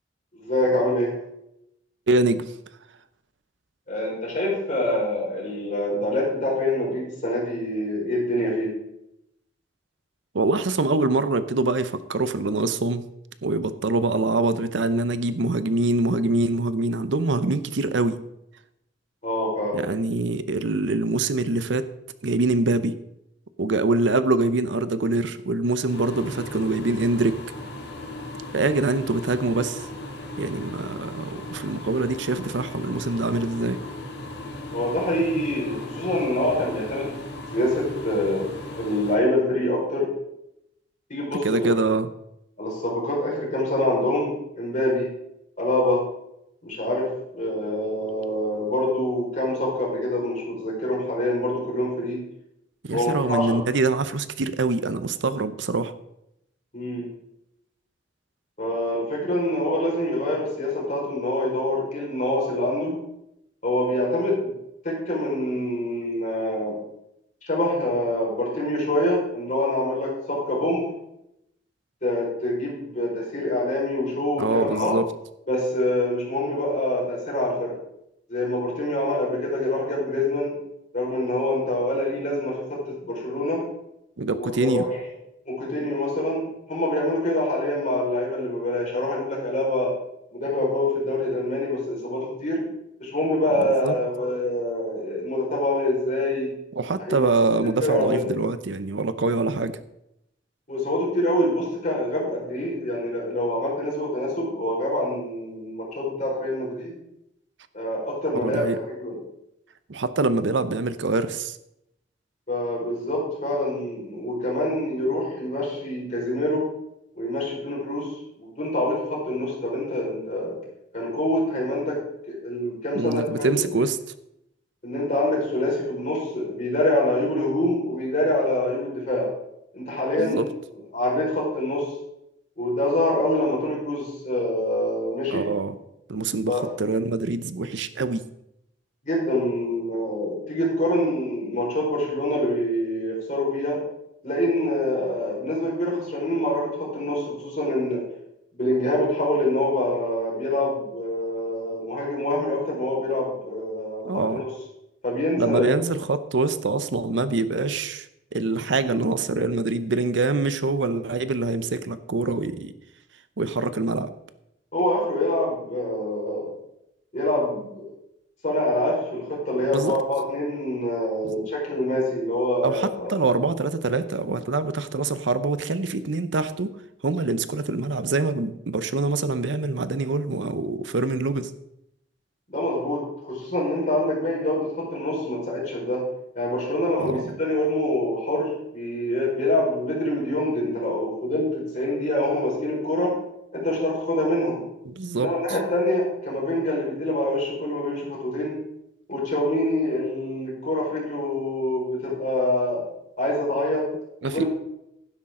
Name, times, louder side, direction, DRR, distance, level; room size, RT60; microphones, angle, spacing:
voice 1, 0.3-1.1 3.9-8.7 19.2-19.8 34.7-37.1 37.5-40.1 41.1-41.9 42.6-45.1 45.6-46.0 46.6-47.1 47.3-52.2 52.9-53.6 56.7-57.1 58.6-63.0 63.6-64.5 64.8-66.8 67.4-70.9 72.0-75.0 75.5-77.7 78.3-80.6 80.9-83.6 84.3-85.0 85.5-89.9 90.3-92.6 93.0-96.5 97.1-97.3 97.8-98.3 100.7-106.9 107.7-109.2 112.5-116.6 117.1-120.6 120.9-122.0 122.3-123.7 124.8-129.3 129.7-130.5 130.9-131.9 132.6-135.5 136.5-136.6 139.0-143.8 144.2-148.0 148.5-154.5 155.0-155.8 164.7-166.5 167.1-167.9 168.4-173.2 182.5-186.0 186.3-193.1 193.5-194.6 195.2-198.6 199.1-202.8 203.2-203.8 204.2-204.5, left 1 dB, 45° left, -4 dB, 4.8 m, -25 dB
voice 2, 2.1-2.4 10.3-13.1 13.4-18.2 19.7-21.9 22.2-23.0 23.6-27.4 28.5-29.9 30.4-33.8 41.4-42.1 52.8-55.9 74.4-75.0 84.2-84.9 93.8-93.9 96.8-99.8 108.4-108.8 109.9-111.6 122.9-124.0 130.2-130.5 135.3-135.7 136.1-138.2 154.0-154.4 155.4-158.1 158.3-162.7 163.4-164.1 169.7-169.9 171.2-171.3 172.6-176.7 177.0-181.5 187.0-187.3 194.8-195.3 204.2-204.4, right 3 dB, 85° right, 13 dB, 0.7 m, -24 dB
sound 1, 25.9-39.2, left 1 dB, 65° left, 2.0 m, -37 dB
12.0 x 10.0 x 3.8 m, 0.81 s
head